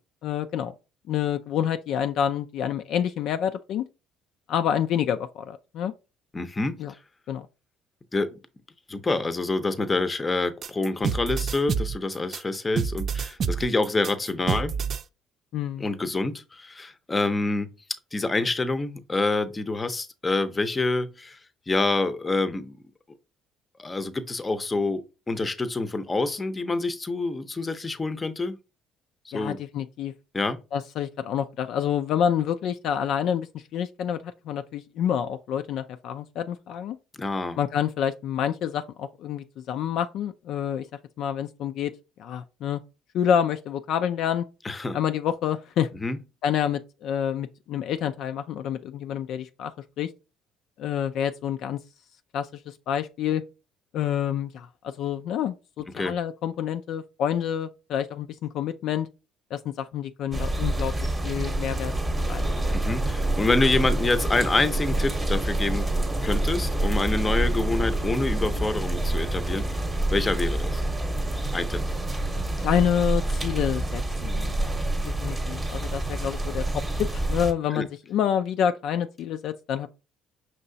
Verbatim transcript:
Äh, genau. 'Ne Gewohnheit, die einen dann die einem ähnliche Mehrwerte bringt, aber einen weniger überfordert, ne? Mhm. Ja, genau. Ja, super. Also, so das mit der sch äh, Pro und Kontraliste, dass du das alles festhältst und das klingt ja auch sehr rational Mhm. und gesund. Ähm, diese Einstellung, äh, die du hast, äh, welche, ja, ähm also, gibt es auch so Unterstützung von außen, die man sich zu zusätzlich holen könnte? Ja, So definitiv. ja? Das habe ich grad auch noch gedacht. Also, wenn man wirklich da alleine 'n bisschen Schwierigkeiten damit hat, kann man natürlich immer auch Leute nach Erfahrungswerten fragen. Ah. Man kann vielleicht manche Sachen auch irgendwie zusammen machen. Äh, ich sage jetzt mal, wenn's drum geht, ja, ne, Schüler möchte Vokabeln lernen, einmal die Woche, Mhm. kann er mit äh, mit 'nem Elternteil machen oder mit irgendjemandem, der die Sprache spricht. Äh, wäre jetzt so 'n ganz klassisches Beispiel. Ähm, ja, also, ne, Okay. soziale Komponente, Freunde, vielleicht auch 'n bisschen Commitment. Das sind Sachen, die können da unglaublich viel Mehrwert leisten. Mhm. Und wenn du jemanden jetzt einen einzigen Tipp dafür geben könntest, um eine neue Gewohnheit ohne Überforderung zu etablieren, welcher wäre das? Ein Tipp. Kleine Ziele setzen, definitiv. Also, das wäre, glaube ich, so der Top-Tipp, ne? Wenn man sich immer wieder kleine Ziele setzt, dann hat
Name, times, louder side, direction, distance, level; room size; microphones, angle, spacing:
voice 1, 0.2-0.7 1.1-3.8 4.5-5.9 6.8-6.9 7.3-7.5 15.5-15.9 29.3-30.1 30.7-37.0 37.6-40.9 41.2-41.9 42.2-42.8 43.1-44.5 44.9-45.9 46.4-50.1 50.8-51.8 52.3-53.4 53.9-59.1 59.5-61.9 62.3-62.7 72.6-74.7 75.0-79.9, left 9 dB, 65° left, 0.3 m, -28 dB
voice 2, 6.3-7.0 8.1-8.3 8.9-14.8 15.8-17.7 18.1-21.4 21.7-22.8 23.8-28.6 29.2-29.6 30.3-30.6 37.1-37.6 44.6-45.0 46.0-46.2 55.9-56.1 62.7-65.9 66.2-69.7 70.1-70.8 71.5-71.8 77.7-77.8, left 3 dB, 20° left, 0.6 m, -27 dB
sound 1, 10.6-15.0, right 6 dB, 50° right, 0.3 m, -28 dB
sound 2, 60.3-77.5, right 1 dB, 20° right, 0.8 m, -27 dB
5.6 x 2.9 x 2.6 m
supercardioid pair, 80°, 0 cm